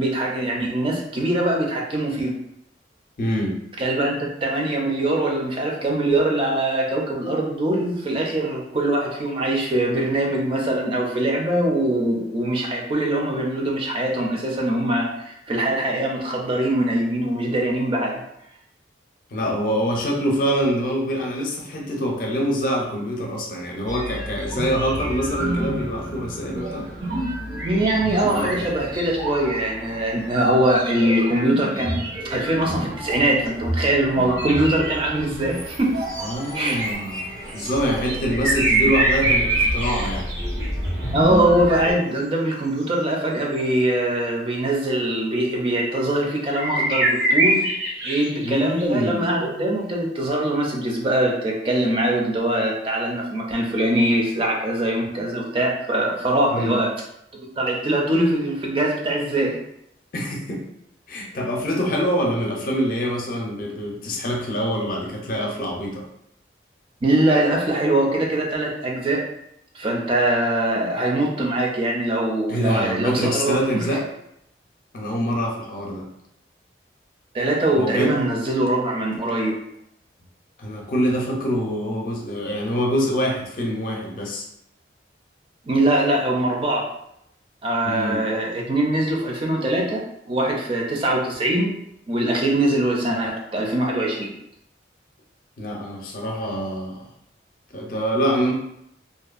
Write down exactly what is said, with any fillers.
بيتحك... يعني الناس الكبيره بقى بيتحكموا فيهم. امم تخيل بقى انت التمانية مليار ولا مش عارف كام مليار اللي على كوكب الارض دول، في الاخر كل واحد فيهم عايش في برنامج مثلا او في لعبه و... ومش حي... كل اللي هم بيعملوه ده مش حياتهم اساسا، هم في الحياه الحقيقيه متخدرين ونايمين ومش داريانين بحاجه. لا هو هو شكله فعلا دماغه كبير. انا لسه في حته هو كلمه ازاي على الكمبيوتر اصلا، يعني هو ك ك زي هاكر مثلا كده بيبعت له رسائل وبتاع. يعني اه حاجه شبه كده شويه يعني. هو الكمبيوتر كان ألفين اصلا في التسعينات، انت متخيل الكمبيوتر كان عامل ازاي؟ ازاي حته المسج دي لوحدها كانت اختراع يعني. اه هو قاعد قدام الكمبيوتر لقى فجأة بي... بينزل بي... بيتظاهر فيه كلام اخضر بالطول. ايه الكلام ده؟ لما قعد قدامه ابتدت تظهر له مسجز بقى تتكلم معاه، اللي هو تعالى لنا في المكان الفلاني الساعة كذا يوم كذا وبتاع. ف... فراح اللي هو طلعت لها طولي في في الجهاز بتاعي ازاي؟ طب قفلته حلوه ولا من الافلام اللي هي مثلا ب- بتسحلك في الاول وبعد كده تلاقي قفله عبيطه؟ لا القفلة حلوة وكده كده تلات أجزاء، فأنت هيمط معاك يعني لو ايه ده لو ماتريكس تلات تقرا. اجزاء؟ انا اول مره اعرف الحوار ده. تلاتة هو وتقريبا بجد؟ نزلوا ربع من قريب. انا كل ده فاكره هو جزء، يعني هو جزء واحد فيلم واحد بس. لا لا هم أربعة. امم آه، اتنين نزلوا في ألفين وتلاتة وواحد في تسعة وتسعين والأخير نزل سنة ألفين وواحد وعشرين. لا انا بصراحه ده ده- لا انا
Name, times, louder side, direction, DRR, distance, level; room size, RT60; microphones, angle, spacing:
voice 1, 0.0-2.3 3.8-18.2 27.6-32.0 32.2-35.9 36.5-36.9 41.1-47.7 48.0-56.9 57.6-59.6 67.0-69.2 69.7-73.8 77.3-79.6 85.7-86.8 87.6-91.7 92.1-94.3, right 1 dB, 30° right, -1 dB, 0.4 m, -22 dB
voice 2, 3.2-3.6 19.3-26.9 28.1-28.7 36.2-40.3 48.4-49.3 56.5-56.8 60.1-60.6 61.1-66.0 72.5-74.1 74.9-76.1 77.7-78.1 80.6-84.4 87.8-88.2 95.6-97.1 97.7-98.5, equal, 50° left, -1 dB, 0.5 m, -25 dB
sound 1, 23.9-41.9, right 1 dB, 85° right, 1.1 m, -30 dB
sound 2, 34.4-34.9 36.2-36.3 38.4-41.0 46.5-48.8 49.1-49.2, right 2 dB, 70° right, 0.7 m, -22 dB
2.6 x 2.2 x 2.4 m, 0.77 s
head